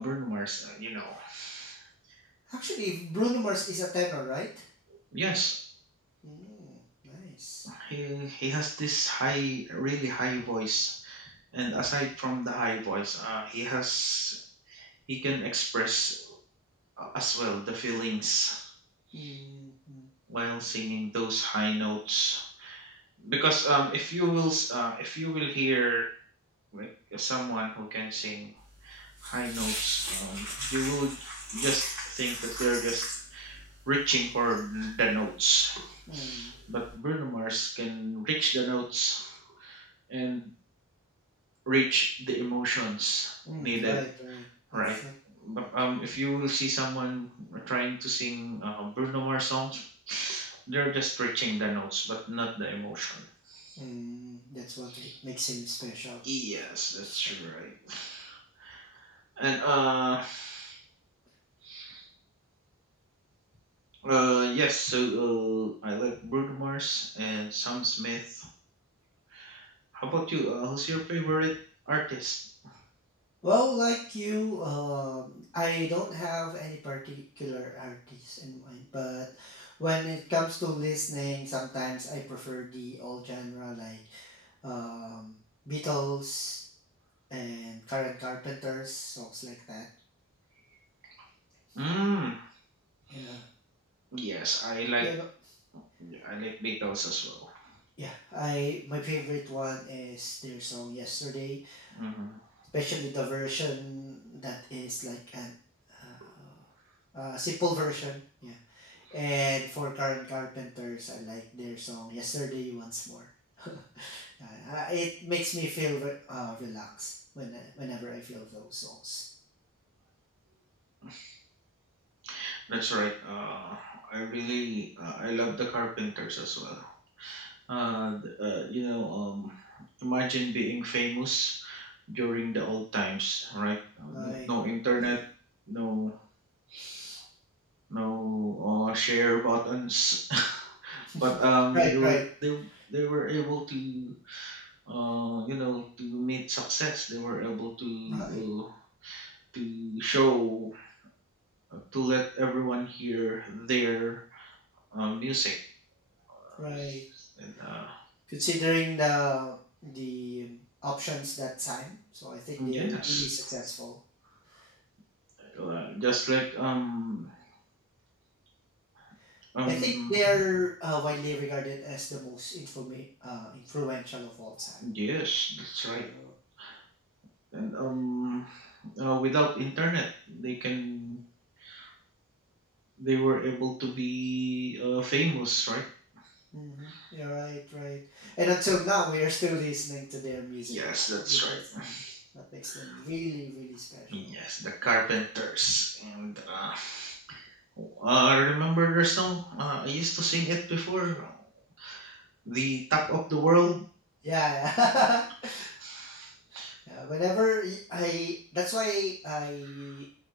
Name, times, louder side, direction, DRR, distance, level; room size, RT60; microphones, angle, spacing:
voice 1, 0.0-1.8 5.1-5.5 7.6-14.4 14.7-16.4 17.0-18.7 19.1-19.4 20.3-23.0 23.2-26.0 26.7-28.5 28.8-31.2 31.5-33.1 33.3-33.6 33.9-40.5 41.7-44.0 44.7-44.9 45.4-53.2 53.5-53.8 54.9-55.2 56.2-58.9 59.4-60.8 61.6-62.0 64.0-68.5 69.3-69.7 69.9-71.5 71.9-72.4 72.6-72.7 91.7-92.5 93.1-93.4 94.1-95.0 96.0-97.6 102.0-102.4 121.0-121.3 122.2-135.2 135.7-136.2 136.7-137.0 137.9-142.6 142.9-148.7 149.0-150.9 151.7-154.5 154.9-155.5 156.3-158.0 162.6-163.2 165.4-167.3 169.5-170.2 174.8-176.0 176.6-176.8 177.5-181.2 181.6-181.9 183.0-185.8 186.8-187.1 190.6-192.2 192.6-193.0 194.1-197.5 197.8-201.3 201.8-202.2 202.5-203.8 205.8-206.7, right 2 dB, 60° right, 0 dB, 0.8 m, -30 dB
voice 2, 2.5-4.6 6.2-7.7 19.1-20.1 36.1-36.5 43.5-44.4 45.0-45.1 53.8-56.2 56.5-56.6 57.0-57.2 73.4-85.3 85.7-86.6 87.3-89.8 93.1-93.4 94.5-94.6 95.0-95.2 98.0-102.0 102.7-105.5 105.9-106.5 107.1-113.3 113.6-119.2 134.1-134.5 135.0-135.1 136.8-137.2 141.1-141.4 141.7-142.2 148.1-148.4 156.6-157.0 157.5-157.7 158.3-159.5 159.8-162.0 162.2-164.0 169.7-174.8 176.0-176.3 186.5-190.8 191.2-191.6 191.8-192.0 192.5-194.1 204.2-205.7 206.5-210.0, left 1 dB, 20° left, -9 dB, 0.7 m, -33 dB
sound 1, 28.7-36.9, right 1 dB, 10° right, 1.2 m, -38 dB
3.3 x 2.6 x 2.3 m, 0.40 s
head